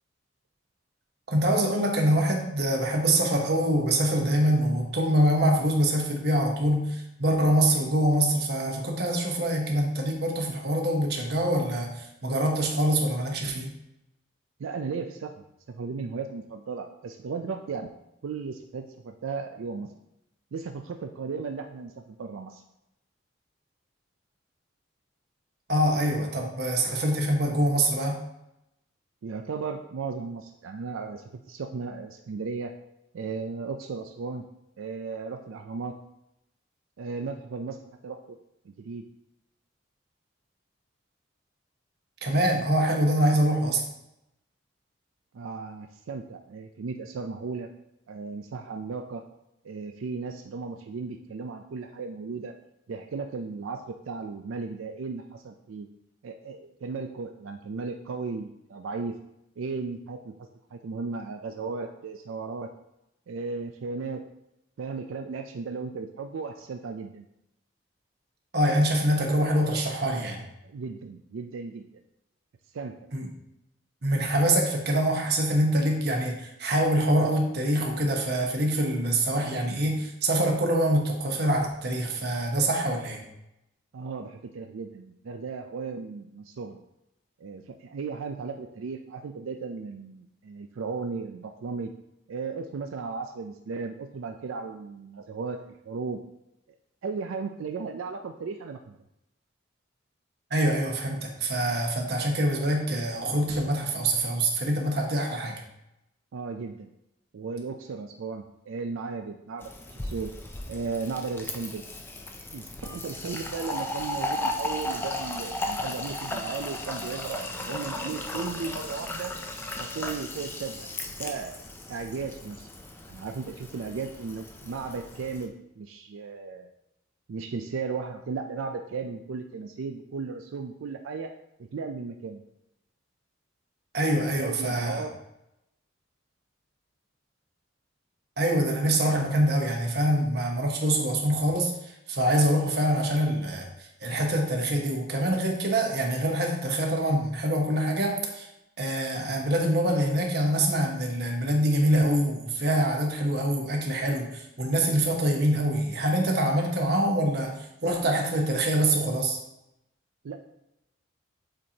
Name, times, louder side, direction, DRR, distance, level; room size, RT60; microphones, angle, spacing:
voice 1, 1.3-13.7 25.7-28.2 42.2-43.9 68.5-70.4 73.1-73.3 74.0-83.2 100.5-105.6 133.9-135.1 138.4-148.5 148.8-159.4, right 1 dB, 55° right, 2 dB, 1.0 m, -25 dB
voice 2, 14.6-17.9 18.2-19.9 20.5-22.6 29.2-32.7 33.1-34.5 34.8-35.9 37.0-37.8 38.0-38.4 38.7-39.0 45.3-47.7 48.1-49.2 49.6-52.5 52.9-55.9 56.2-59.1 59.6-62.7 63.3-64.2 64.8-67.3 70.6-71.9 72.7-73.0 83.9-86.8 87.4-91.9 92.3-96.2 97.0-98.9 106.3-106.9 107.3-110.3 110.7-111.8 112.5-119.3 119.8-120.9 121.2-121.5 121.9-122.7 123.1-126.7 127.3-131.3 131.6-132.4 134.4-135.1 160.2-160.4, right 4 dB, 90° right, 5 dB, 0.4 m, -35 dB
Fill (with liquid), 109.6-125.5, left 1 dB, 10° left, 0.4 m, -36 dB
7.7 x 4.3 x 2.8 m, 0.86 s
head